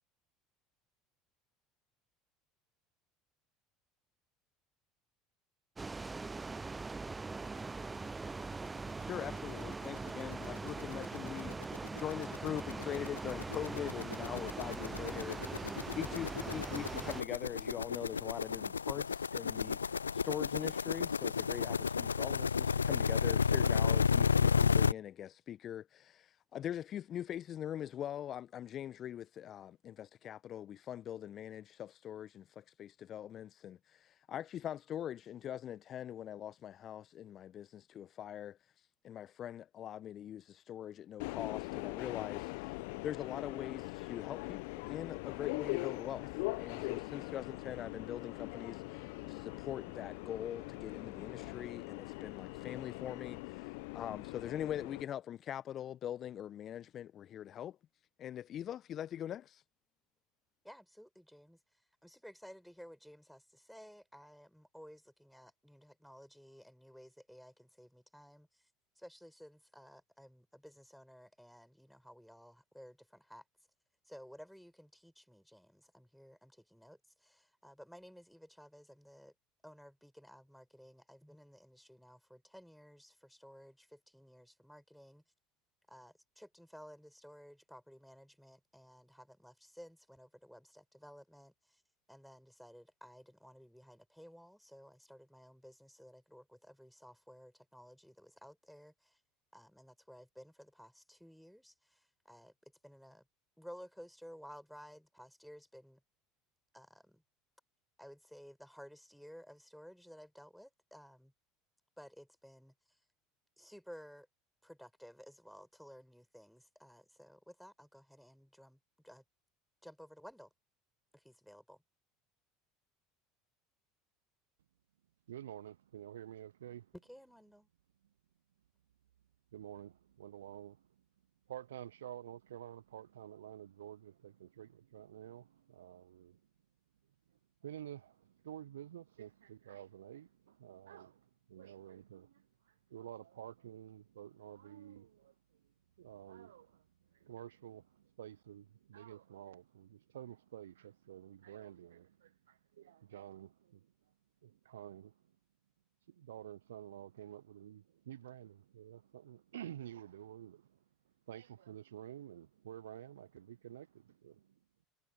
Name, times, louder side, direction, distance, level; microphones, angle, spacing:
sound 1, 5.8-17.2, right 3 dB, 15° right, 0.3 m, -41 dB
voice 1, 9.0-11.6 11.9-15.5 15.9-38.6 39.0-44.6 44.8-46.3 46.6-53.6 53.9-57.8 58.2-59.6, left 10 dB, 40° left, 1.2 m, -42 dB
Hellicopter Pass, 9.5-9.6 10.0-10.1 10.3-24.9, left 6 dB, 85° left, 0.3 m, -32 dB
Subway metro underground, 41.2-55.0, left 27 dB, 65° left, 1.3 m, -42 dB
voice 2, 60.6-61.6 62.0-68.7 68.9-73.4 74.1-79.3 79.6-85.2 85.9-91.8 92.1-99.2 99.5-103.2 103.6-106.0 106.7-107.2 108.0-111.3 112.0-113.0 113.6-114.3 114.6-119.2 119.8-120.5 121.1-121.8 127.0-127.7, equal, ahead, 6.8 m, -56 dB
voice 3, 125.3-126.9 129.5-130.9 131.5-136.4 137.6-145.6 146.0-153.9 154.4-155.2 156.1-160.8 161.3-164.6, right 11 dB, 75° right, 0.8 m, -50 dB
figure-of-eight pair, 70°, 0 cm